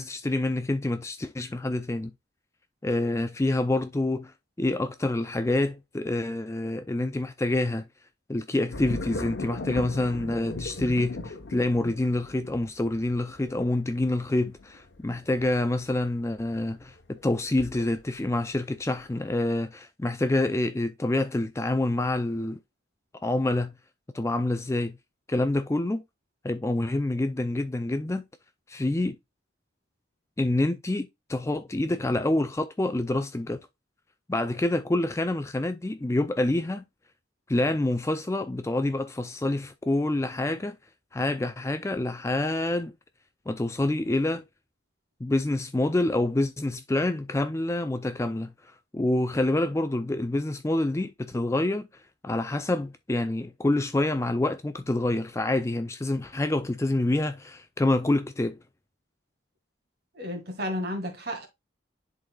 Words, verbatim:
تشتري منك انت ما تشتريش من حد تاني. آه، فيها برضو ايه اكتر الحاجات آه، اللي انت محتاجاها، الكي اكتيفيتيز. انت محتاجة مثلا آه، تشتري، تلاقي موردين للخيط او مستوردين للخيط او منتجين للخيط. محتاجة مثلا آه، التوصيل، تتفقي مع شركة شحن. آه، محتاجة آه، آه، طبيعة التعامل مع العملاء هتبقى عاملة ازاي. الكلام ده كله هيبقى مهم جدا جدا جدا في ان انت تحط ايدك على اول خطوة لدراسة الجدوى. بعد كده كل خانة من الخانات دي بيبقى ليها بلان منفصلة، بتقعدي بقى تفصلي في كل حاجة حاجة حاجة لحد ما توصلي إلى بيزنس موديل أو بيزنس بلان كاملة متكاملة. وخلي بالك برضو البيزنس موديل دي بتتغير على حسب، يعني كل شوية مع الوقت ممكن تتغير، فعادي هي مش لازم حاجة وتلتزمي بيها كما يقول الكتاب. انت فعلا عندك حق.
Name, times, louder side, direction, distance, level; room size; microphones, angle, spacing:
voice 1, 0.0-2.1 2.8-7.8 8.3-22.6 23.2-23.7 24.1-25.0 25.3-26.0 26.4-28.2 28.7-29.2 30.4-33.7 34.3-36.8 37.5-40.8 41.1-42.9 43.5-44.4 45.2-48.5 48.9-51.9 52.2-58.6, left 2 dB, 15° left, 0.4 m, -27 dB
sound 1, 8.7-18.3 18.8-19.3, left 2 dB, 70° left, 0.9 m, -38 dB
voice 2, 60.1-61.5, equal, 55° right, 1.8 m, -32 dB
10.5 x 4.0 x 2.3 m
head